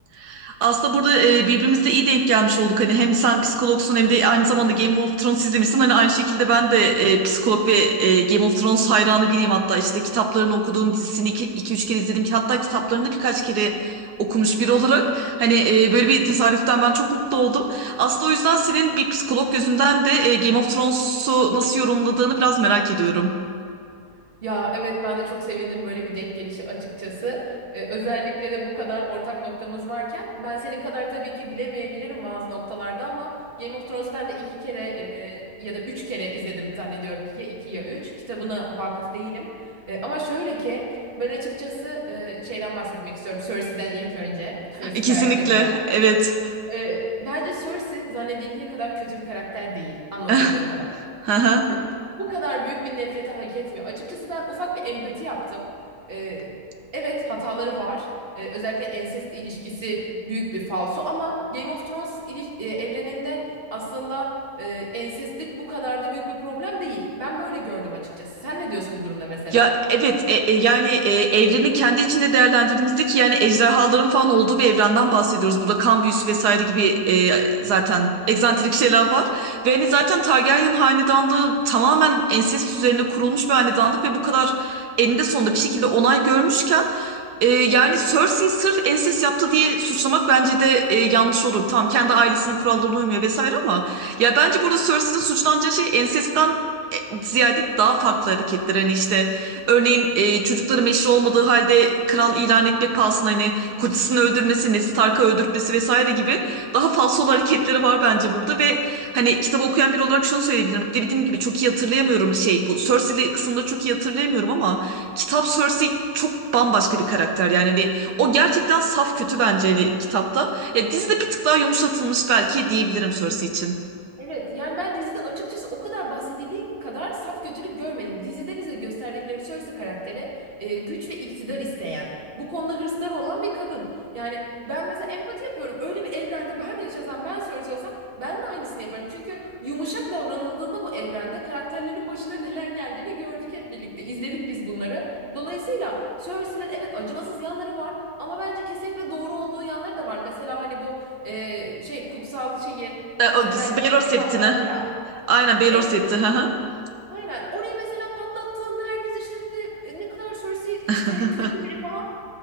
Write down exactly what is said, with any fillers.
Aslında burada e, birbirimize iyi denk gelmiş olduk. Hani hem sen psikologsun hem de aynı zamanda Game of Thrones izlemişsin. Hani aynı şekilde ben de e, psikolog ve e, Game of Thrones hayranı biriyim. Hatta işte kitaplarını okuduğum, dizisini iki, iki üç kere izledim ki hatta kitaplarını birkaç kere okumuş biri olarak hani e, böyle bir tesadüften ben çok mutlu oldum. Aslında o yüzden senin bir psikolog gözünden de e, Game of Thrones'u nasıl yorumladığını biraz merak ediyorum. Ya evet ben de çok sevindim böyle bir denk gelişi açıkçası. Ee, özellikle de bu kadar ortak noktamız varken ben senin kadar tabii ki bilemeyebilirim bazı noktalarda ama Game of Thrones'u ben de iki kere e, ya da üç kere izledim zannediyorum. Ya iki ya üç. Kitabına vakıf değilim. E, ama şöyle ki ben açıkçası e, şeyden bahsetmek istiyorum. Cersei'den ilk önce. E, Cersei Kesinlikle karakterinden. evet. E, bence Cersei zannedildiği kadar kötü bir karakter değil. Anlatıldığı kadar. Hı hı. Bu kadar büyük bir nefrete hak etmiyor. Açıkçası ben ufak bir empati yaptım. Ee, evet hataları var. Ee, özellikle ensest ilişkisi büyük bir falso ama Game of Thrones ili- e, evreninde aslında e, ensestlik bu kadar da büyük bir problem değil. Ben böyle gördüm açıkçası. Sen ne diyorsun bu durumda mesela? Ya evet e, e, yani e, evreni kendi içinde değerlendirdiğimizde ki yani ejderhaların falan olduğu bir evrenden bahsediyoruz. Burada kan büyüsü vesaire gibi e, zaten egzantrik şeyler var. Ve hani zaten Targaryen hanedanlığı tamamen ensest üzerine kurulmuş bir hanedanlık ve bu kadar eninde sonunda bir şekilde onay görmüşken e, yani Cersei sırf ensest yaptı diye suçlamak bence de e, yanlış olur. Tamam kendi ailesinin kurallarına uymuyor vesaire ama ya bence burada Cersei'nin suçlanacağı şey ensestten e, ziyade daha farklı hareketler. Hani işte örneğin e, çocukları meşru olmadığı halde kral ilan etmek pahasına hani kocasını öldürmesi, Ned Stark'ı öldürmesi vesaire gibi daha falso hareketleri var bence burada ve hani kitabı okuyan biri olarak şunu söyleyebilirim. Dediğim gibi çok iyi hatırlayamıyorum şey bu. Cersei'li kısımda çok iyi hatırlayamıyorum ama kitap Cersei çok bambaşka bir karakter yani hani o gerçekten saf kötü bence hani kitapta. Ya dizide bir tık daha yumuşatılmış belki diyebilirim Cersei için. Evet, yani ben dizide açıkçası o kadar bahsedildiği kadar saf kötülük görmedim. Dizide bize gösterdikleri Cersei karakteri e, güç ve iktidar isteyen, bu konuda hırsları olan bir kadın. Yani ben mesela empati yapıyorum. Öyle bir evrende ben de yaşasam, ben Cersei olsam ben de aynısını yaparım. Çünkü yumuşak davranıldığında bu evrende karakterlerin başına neler geldiğini gördük hep birlikte. İzledik biz bunları. Dolayısıyla Cersei'nin evet acımasız yanları var ama bence kesinlikle doğru olduğu yanları da var. Mesela hani bu e, şey kutsal şeyi E, o Baelor Septer'i septini. patlattı ya. Aynen Baelor Evet. septi. Hı hı. Aynen. Orayı mesela patlattığında herkes işte ne kadar Cersei işte kötü biri falan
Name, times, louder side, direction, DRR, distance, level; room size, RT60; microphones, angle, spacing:
voice 1, 0.2-23.3 44.9-46.6 50.3-50.6 51.2-51.6 69.5-96.6 96.9-123.8 153.2-154.6 155.3-156.5 160.9-161.5, right 5 dB, 85° right, 5 dB, 1.4 m, -20 dB
voice 2, 24.4-33.3 33.6-45.7 46.7-50.8 51.7-51.8 52.2-55.7 56.1-56.5 56.9-58.1 58.3-63.4 63.7-69.7 124.2-130.3 130.6-153.0 153.3-154.8 155.7-155.9 157.1-162.0, right 2 dB, 40° right, -3 dB, 1.9 m, -30 dB
12.0 x 4.9 x 7.4 m, 2.5 s
omnidirectional pair, 1.6 m